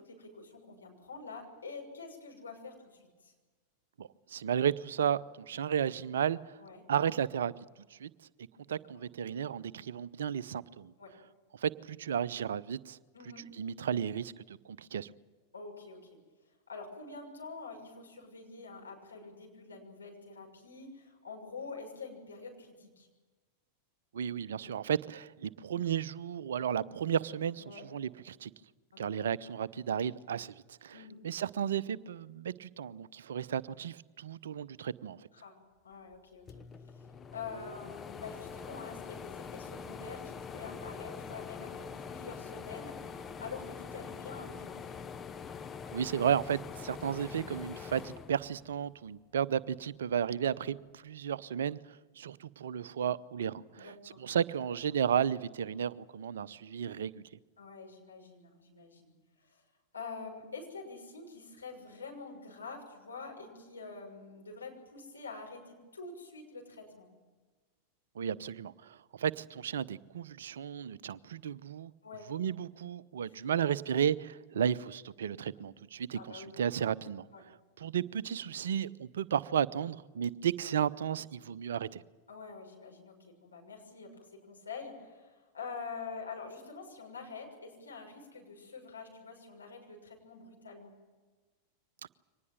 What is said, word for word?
les précautions qu'on vient de prendre là et qu'est-ce que je dois faire tout de suite? Bon, si malgré tout ça, ton chien réagit mal, Ouais, arrête la thérapie tout de suite et contacte ton vétérinaire en décrivant bien les symptômes. ouais. En fait, plus tu agiras vite, plus tu Mhm. limiteras les risques de complications. Ok, ok. Alors, combien de temps euh, il faut surveiller hein, après le début de la nouvelle thérapie? En gros, est-ce qu'il y a une période critique? Oui, oui, bien sûr. En fait, les premiers jours ou alors la première semaine sont Ouais, souvent les plus critiques, car les ok. réactions rapides arrivent assez vite. Mhm. Mais certains effets peuvent mettre du temps, donc il faut rester attentif tout au long du traitement, en fait. Ah, ouais, ouais, ok, ok. Hem, bah, justement, là, c'est les précautions d'hiver qui tombent par exemple à la première semaine, alors que tout allait bien avant. Oui, c'est vrai, en fait, certains effets comme une fatigue persistante ou une perte d'appétit peuvent arriver après plusieurs semaines, surtout pour le foie ou les reins. C'est pour D'accord. ça qu'en général, les vétérinaires recommandent un suivi régulier. Ouais, j'imagine, hein, j'imagine. Hem, est-ce qu'il y a des signes qui seraient vraiment graves, tu vois, et qui, hem, devraient me pousser à arrêter tout de suite le traitement? Oui, absolument. En fait, si ton chien a des convulsions, ne tient plus debout, Ouais. vomit beaucoup ou a du mal à respirer, là, il faut stopper le traitement tout de suite et Ah bah, oui. consulter assez rapidement. Ouais. Pour des petits soucis, on peut parfois attendre, mais dès que c'est intense, il vaut mieux arrêter. Ouais, ouais, j'imagine. OK. Bon, bah, merci, heu, pour ces conseils. Heu, alors justement, si on arrête, est-ce qu'il y a un risque de sevrage, tu vois, si on arrête le traitement brutalement?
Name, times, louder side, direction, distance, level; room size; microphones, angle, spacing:
voice 1, 0.0-3.3 6.6-6.8 8.7-8.8 11.0-11.2 13.1-13.4 15.5-16.2 16.7-23.1 27.6-27.9 28.9-29.1 30.9-31.2 35.3-35.6 35.8-37.0 37.3-45.0 50.4-50.6 53.8-54.3 57.6-59.1 59.4-59.6 59.9-67.1 72.0-72.3 73.3-73.4 76.1-76.5 77.3-77.4 82.3-90.9, left 4 dB, 75° left, 6.6 m, -46 dB
voice 2, 4.0-6.6 6.9-7.5 7.9-8.1 8.7-10.9 11.6-13.0 13.5-15.1 24.1-27.6 27.9-28.5 29.0-30.5 30.8-35.3 45.9-53.9 54.2-57.2 68.2-71.9 72.3-77.5 77.8-82.0 92.0-92.1, right 8 dB, 65° right, 0.7 m, -33 dB
sound 1, 36.1-36.2 36.5-49.1 49.5-50.6, left 6 dB, 20° left, 0.9 m, -44 dB
24.5 x 19.5 x 9.1 m
figure-of-eight pair, 90°, 0 cm